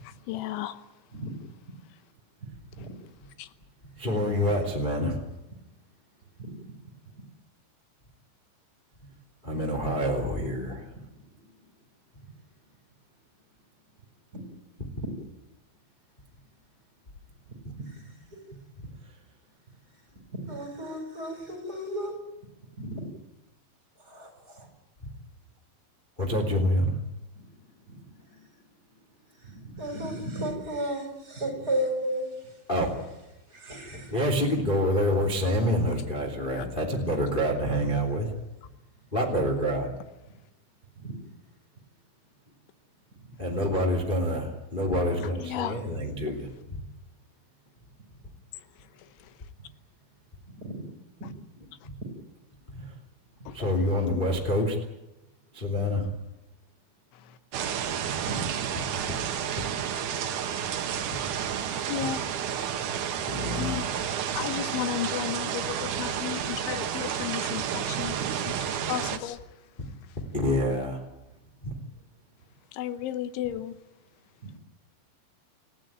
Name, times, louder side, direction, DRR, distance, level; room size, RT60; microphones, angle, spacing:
voice 1, 0.1-0.8 3.4-3.5 36.6-36.7 45.2-45.8 46.3-46.4 53.5-53.6 61.9-62.3 63.6-63.9 64.2-69.4 72.7-73.8, left 12 dB, 80° left, 11 dB, 3.3 m, -34 dB
voice 2, 2.4-2.9 4.0-4.1 6.4-6.7 9.5-9.7 10.7-11.4 14.3-14.4 17.8-18.4 20.4-22.1 22.8-23.0 24.0-24.7 27.4-28.5 28.9-29.0 29.3-32.6 33.5-34.1 41.0-41.1 43.2-43.3 50.6-50.7 51.2-51.4 58.3-58.5 67.7-67.8 74.4-74.5, right 1 dB, 20° right, 4 dB, 5.2 m, -35 dB
voice 3, 4.0-5.2 9.4-10.9 17.6-17.7 26.2-27.0 32.7-32.9 34.1-38.3 39.1-39.9 43.4-46.5 52.8-52.9 53.5-54.7 55.5-56.1 61.1-61.2 63.3-63.8 70.3-71.0 71.6-71.7, equal, 15° left, 2 dB, 2.5 m, -27 dB
sound 1, 57.5-69.2, right 9 dB, 65° right, 2.0 m, -31 dB
29.5 x 15.5 x 9.1 m, 0.95 s
omnidirectional pair, 5.4 m